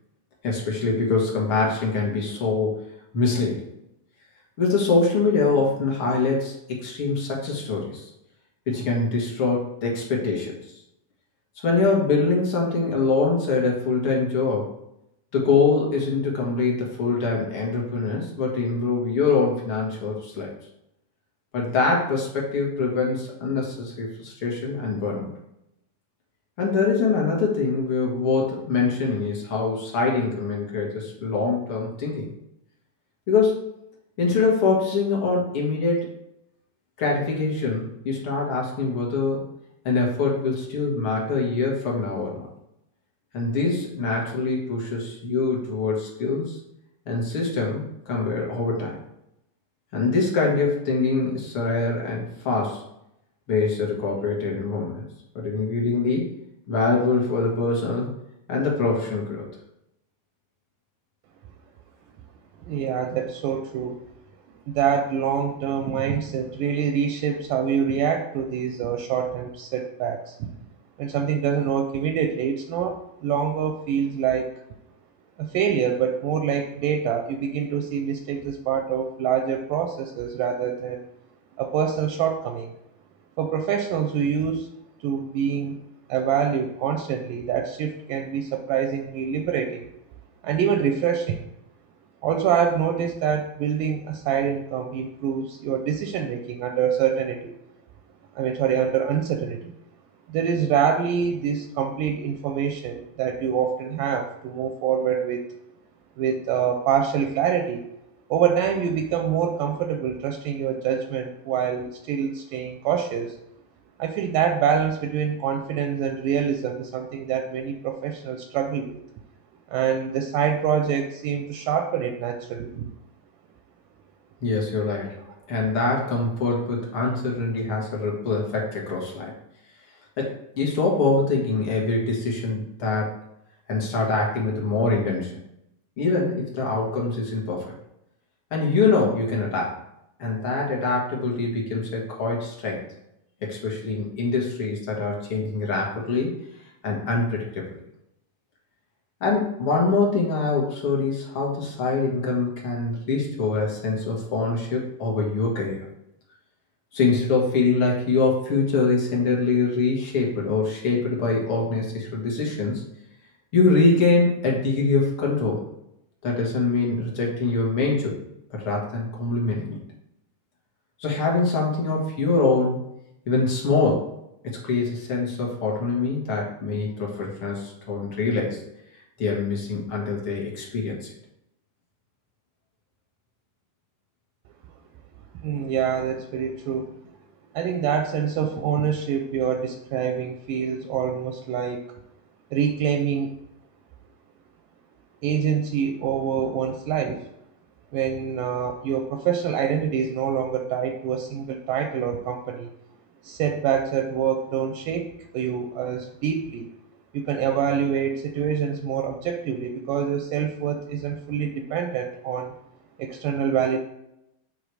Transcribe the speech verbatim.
especially because comparison can be so misleading. Because the social media often highlights extreme success stories, which can distort the expectations. So when you're building something alongside a full-time job, the goal isn't to complete the full-time entrepreneurs, but to improve your own financial lives. But that perspective prevents unnecessary frustration and burnout. And there is an another thing we worth mentioning is how side income encourages long-term thinking. Because instead of focusing on immediate gratification, you start asking whether an effort will still matter a year from now or not. And this naturally pushes you towards skills and system compared over time. And this kind of thinking is rare and fast based on corporate environments, but increasingly valuable for the personal and the professional growth. Yeah, that's so true. That long term mindset really reshapes how you react to these uh, short term setbacks. When something doesn't work immediately, it's no longer feels like a failure, but more like data. You begin to see mistakes as part of larger processes rather than a personal shortcoming. For professionals who used to being evaluated constantly, that shift can be surprisingly liberating and even refreshing. Also, I have noticed that building a side income improves your decision making under certainty. I mean, sorry, under uncertainty. There is rarely this complete information that you often have to move forward with with uh, partial clarity. Over time, you become more comfortable trusting your judgment while still staying cautious. I feel that balance between confidence and realism is something that many professionals struggle with, and the side projects seem to sharpen it naturally. Yes, you're right. And that comfort with uncertainty has a ripple effect across life. Like you stop overthinking every decision that and start acting with more intention, even if the outcomes isn't perfect. And you know you can adapt, and that adaptability becomes a quiet strength, especially in industries that are changing rapidly and unpredictably. And one more thing I observed is how the side income can restore a sense of ownership over your career. So instead of feeling like your future is entirely reshaped or shaped by organizational decisions, you regain a degree of control. That doesn't mean rejecting your main job, but rather than complementing it. So having something of your own, even small, it creates a sense of autonomy that many professionals don't realize they are missing until they experience it. Mm, yeah, that's very true. I think that sense of ownership you're describing feels almost like reclaiming agency over one's life when uh, your professional identity is no longer tied to a single title or company. Setbacks at work don't shake you as deeply. You can evaluate situations more objectively because your self worth isn't fully dependent on external validation.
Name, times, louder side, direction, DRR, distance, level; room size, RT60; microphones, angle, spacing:
voice 1, 0.4-3.6 4.6-8.1 8.7-10.6 11.6-14.7 15.3-20.5 21.5-25.3 26.6-32.3 33.3-33.6 34.2-36.1 37.0-39.4 39.9-42.5 43.3-46.6 47.1-49.0 49.9-52.8 53.5-55.1 55.4-56.3 56.7-58.1 58.5-59.5 124.4-125.1 125.5-129.3 130.2-133.1 133.7-135.4 136.0-137.7 138.5-139.8 140.2-142.8 143.4-146.4 146.8-147.8 149.2-155.9 156.9-162.8 163.5-165.6 166.2-168.2 168.5-169.8 171.0-172.8 173.3-174.1 174.4-178.6 179.2-181.1, left 4 dB, 50° left, -2 dB, 1.8 m, -24 dB
voice 2, 62.6-64.0 64.7-70.5 71.0-74.5 75.4-81.0 81.6-82.7 83.4-84.7 85.0-85.8 86.1-89.8 90.4-91.4 92.2-97.5 98.4-99.7 100.3-105.4 106.2-107.9 108.3-113.4 114.0-119.0 119.7-122.9 185.4-186.9 187.5-191.8 192.5-193.3 195.2-197.2 197.9-202.7 203.2-206.7 207.1-212.5 213.0-213.8, right 8 dB, 80° right, 5 dB, 2.0 m, -25 dB
8.2 x 3.8 x 4.8 m, 0.81 s
omnidirectional pair, 4.2 m